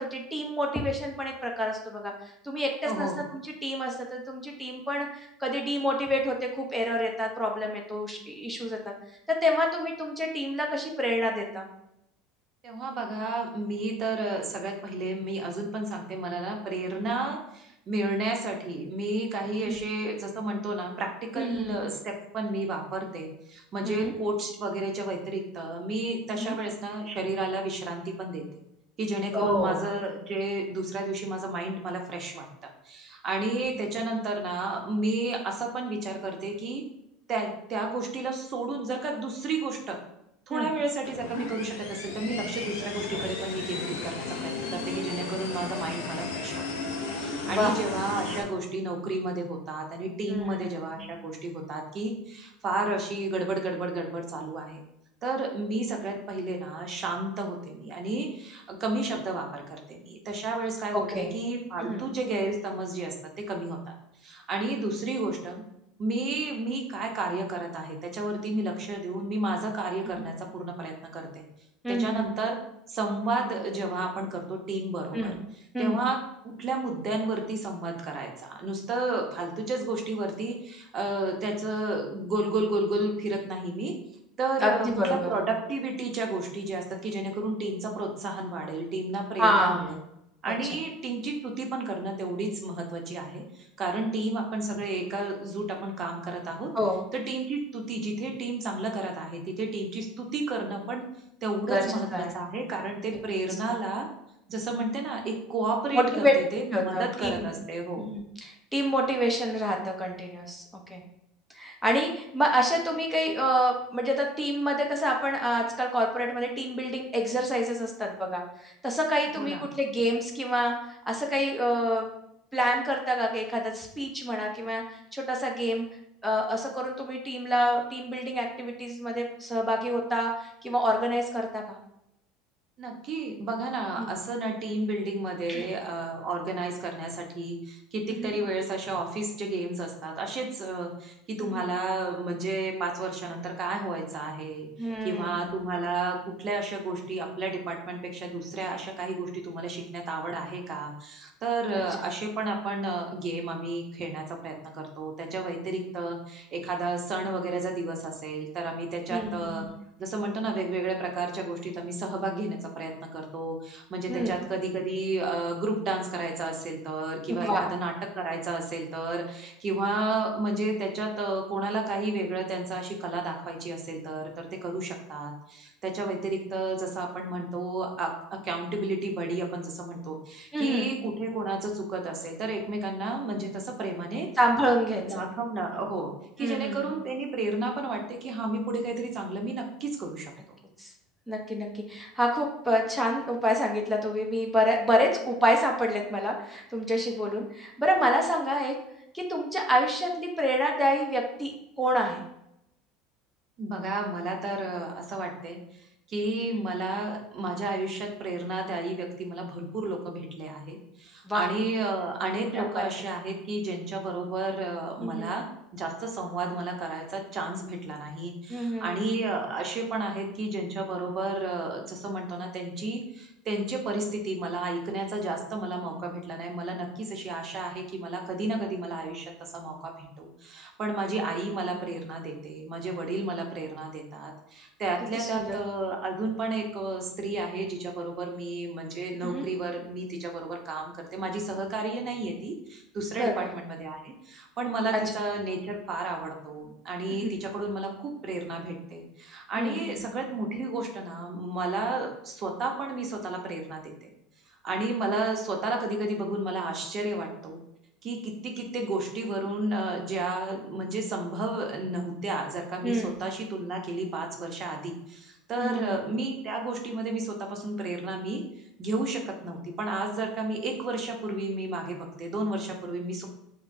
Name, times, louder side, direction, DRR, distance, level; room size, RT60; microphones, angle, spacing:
voice 1, 0.0-8.9 9.4-11.7 17.0-17.2 19.6-19.8 21.4-21.8 23.8-24.1 26.3-26.6 29.3-29.8 33.5-33.6 40.5-40.7 47.5-47.7 50.3-50.6 51.0-51.1 60.9-61.3 61.8-62.0 70.1-70.3 71.8-72.2 75.1-75.4 75.7-76.0 84.6-85.3 89.4-89.9 90.5-90.6 96.7-97.0 101.7-101.9 102.1-102.3 105.9-106.3 106.7-107.5 108.0-110.6 110.9-111.0 111.5-120.7 121.1-122.1 122.5-125.8 126.2-131.8 134.0-134.1 135.5-135.7 138.1-138.4 141.5-141.6 144.8-145.6 151.7-151.8 159.1-159.7 164.1-164.4 167.3-167.7 180.5-180.9 184.4-185.2 186.4-186.9 190.8-190.9 191.3-198.7 199.1-201.5 201.8-202.2 206.4-206.6 211.3-211.5 212.5-212.8 215.0-215.3 218.5-219.2 235.1-235.6 239.2-239.5 243.2-243.5 247.2-247.4 249.6-250.3 262.8-263.2 265.6-266.0, equal, 5° right, 0 dB, 0.7 m, -28 dB
voice 2, 2.8-3.2 12.6-28.4 29.0-36.8 37.3-40.0 40.5-46.8 47.1-54.8 55.2-63.1 63.5-63.8 64.2-65.6 66.0-71.4 71.9-72.6 72.9-75.3 75.8-76.2 76.4-83.9 84.4-89.9 90.4-93.4 93.8-96.7 97.1-101.0 101.4-104.1 104.5-108.2 119.3-119.6 132.8-144.7 145.0-159.6 160.0-184.3 185.0-186.1 186.4-190.3 203.6-205.6 206.1-215.5 215.7-229.2 229.5-253.9 254.6-257.6 258.0-268.4 268.8-273.3, right 2 dB, 45° right, 2 dB, 0.8 m, -32 dB
sound 1, 41.0-48.4, left 3 dB, 90° left, 0.6 m, -34 dB
5.0 x 2.2 x 2.7 m, 0.80 s
supercardioid pair, 95°, 0 cm